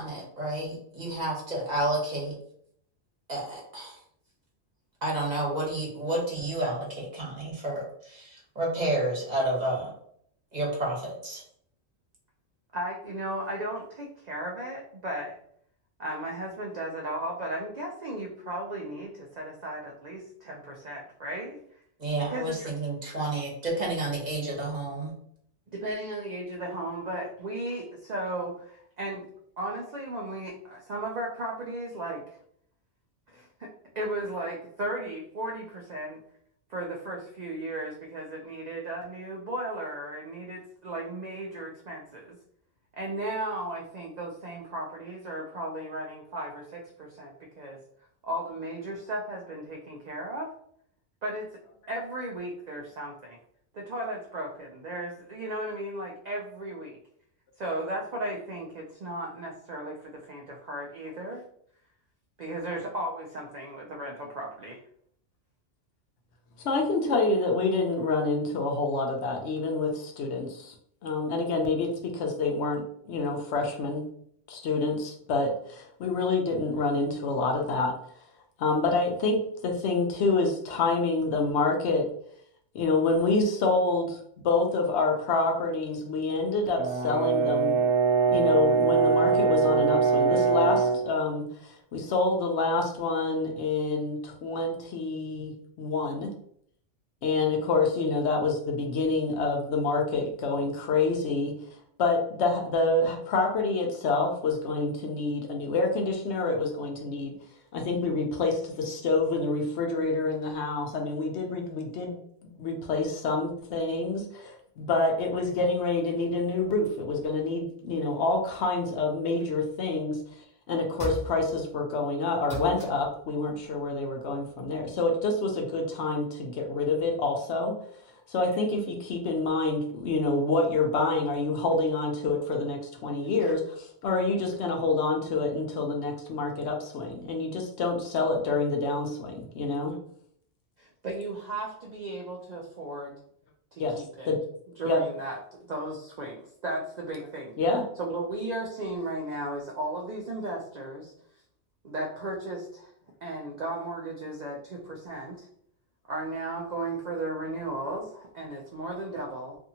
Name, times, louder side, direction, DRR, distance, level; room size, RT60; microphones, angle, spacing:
voice 1, 0.0-2.3 3.3-4.0 5.0-9.9 10.5-11.4 22.0-25.1, right 1 dB, 40° right, -3 dB, 0.9 m, -30 dB
voice 2, 12.7-15.4 16.0-21.6 22.3-22.7 23.1-23.3 25.7-29.3 29.6-32.2 33.3-33.7 34.0-36.2 36.7-42.4 43.0-47.8 48.2-50.5 51.2-51.5 51.9-53.4 53.7-57.0 57.6-61.4 62.4-64.8 140.8-143.2 143.7-144.3 144.8-147.5 148.0-151.1 151.8-152.9 153.2-155.5 156.1-159.6, right 1 dB, 65° right, -1 dB, 0.4 m, -35 dB
voice 3, 66.6-70.7 71.0-74.1 74.5-77.9 78.6-82.1 82.7-87.8 88.2-95.5 95.8-96.3 97.2-101.5 102.0-107.4 107.7-120.2 120.7-127.8 128.3-140.0 143.8-144.4 144.8-145.0 147.6-147.9, left 3 dB, 70° left, 2 dB, 0.8 m, -27 dB
Brass instrument, 86.8-91.0, right 5 dB, 85° right, 1.0 m, -23 dB
sound 1, 119.3-119.9 121.0-121.7 122.5-123.2 124.9-125.0, equal, 5° left, 1.0 m, -38 dB
2.6 x 2.5 x 2.7 m, 0.65 s
omnidirectional pair, 1.3 m